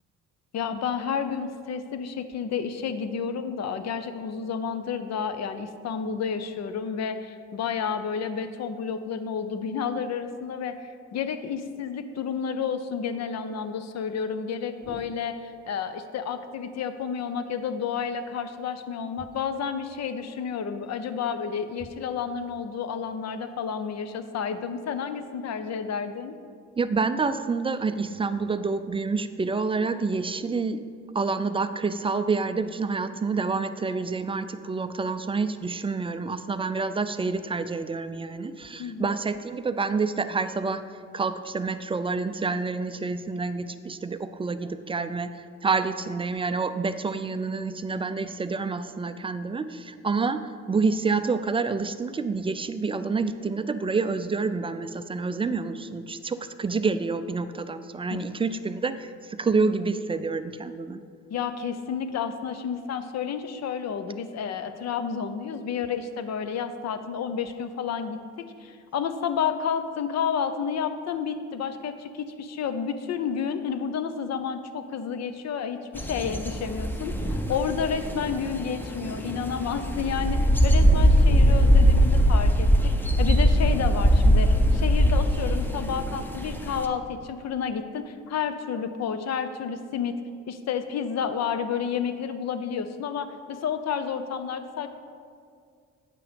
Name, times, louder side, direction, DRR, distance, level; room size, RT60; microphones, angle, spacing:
voice 1, 0.5-26.4 38.8-39.2 58.1-58.2 61.3-77.2 77.5-90.1 90.5-94.9, left 6 dB, 60° left, 10 dB, 0.7 m, -30 dB
voice 2, 26.8-30.8 31.1-40.8 41.1-45.3 45.6-61.0, right 4 dB, 20° right, 11 dB, 0.3 m, -28 dB
sound 1, 76.0-86.9, equal, 5° left, 0.7 m, -21 dB
8.6 x 5.9 x 5.0 m, 2.2 s
cardioid pair, 90°, 30 cm